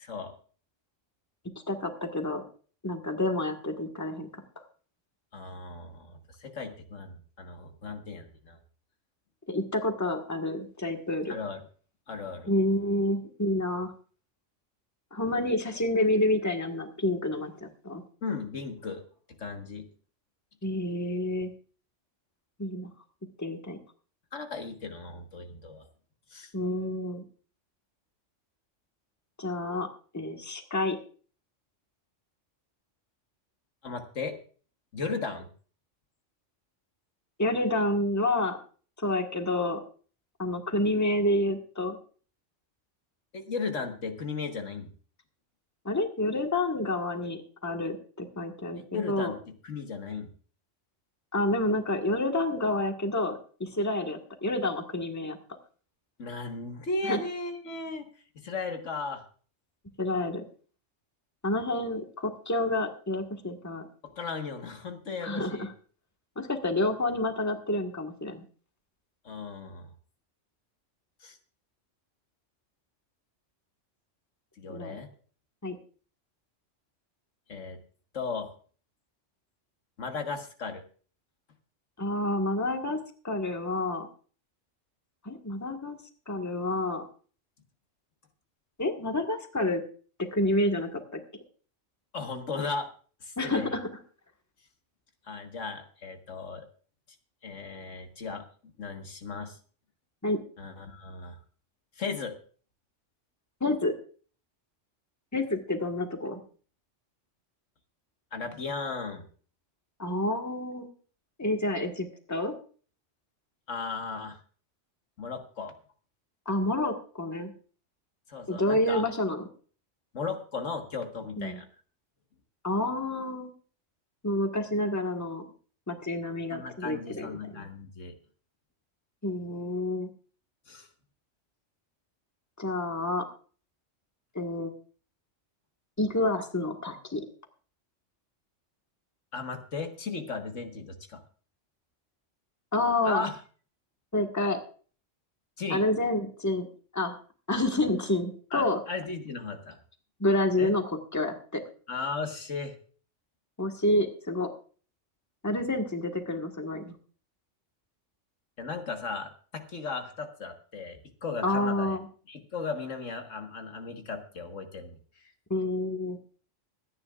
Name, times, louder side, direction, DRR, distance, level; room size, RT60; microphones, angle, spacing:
voice 1, 0.0-0.3 5.3-8.6 11.3-11.6 12.1-12.5 18.2-19.0 19.4-19.9 24.3-25.9 26.3-26.5 33.8-34.3 34.9-35.5 43.3-44.9 48.8-49.4 49.6-50.3 56.2-58.1 58.3-59.2 64.1-65.7 69.2-69.9 71.2-71.4 74.6-75.1 77.5-77.8 78.1-78.5 80.0-80.8 92.1-92.9 93.2-93.7 95.3-96.6 97.4-99.6 100.6-101.4 102.0-102.3 108.3-109.3 113.7-114.4 115.2-115.7 118.3-119.0 120.1-121.7 126.5-128.1 130.7-130.9 139.3-141.2 143.0-143.4 145.6-145.8 148.5-149.8 150.6-150.7 151.9-152.7 158.6-162.0 162.3-165.0, left 4 dB, 80° left, 5 dB, 1.8 m, -36 dB
voice 2, 1.7-2.4 2.8-4.3 9.5-11.3 12.5-13.9 15.1-18.0 20.6-21.5 22.6-22.9 23.4-23.8 26.5-27.2 29.4-29.9 30.1-31.0 37.4-38.6 39.0-39.8 40.4-42.0 45.8-49.3 51.3-55.4 57.1-57.2 60.0-60.4 61.4-63.8 65.2-65.7 66.3-68.4 74.7-74.9 75.6-75.8 82.0-84.1 85.2-86.0 86.3-87.1 88.8-89.8 90.2-91.2 93.4-93.9 100.2-100.4 103.6-103.9 105.3-106.4 110.0-110.9 111.4-112.5 116.4-117.5 118.5-119.5 121.4-121.6 122.6-123.5 124.2-125.4 125.9-127.7 129.2-130.1 132.6-133.3 134.3-134.7 136.0-137.2 142.7-143.3 144.1-144.6 145.7-146.7 146.9-147.2 147.5-148.8 150.2-151.6 153.6-154.5 155.4-156.9 161.4-162.1 165.5-166.2, left 1 dB, 15° left, 4 dB, 1.4 m, -29 dB
25.0 x 9.8 x 2.4 m, 0.41 s
omnidirectional pair, 1.3 m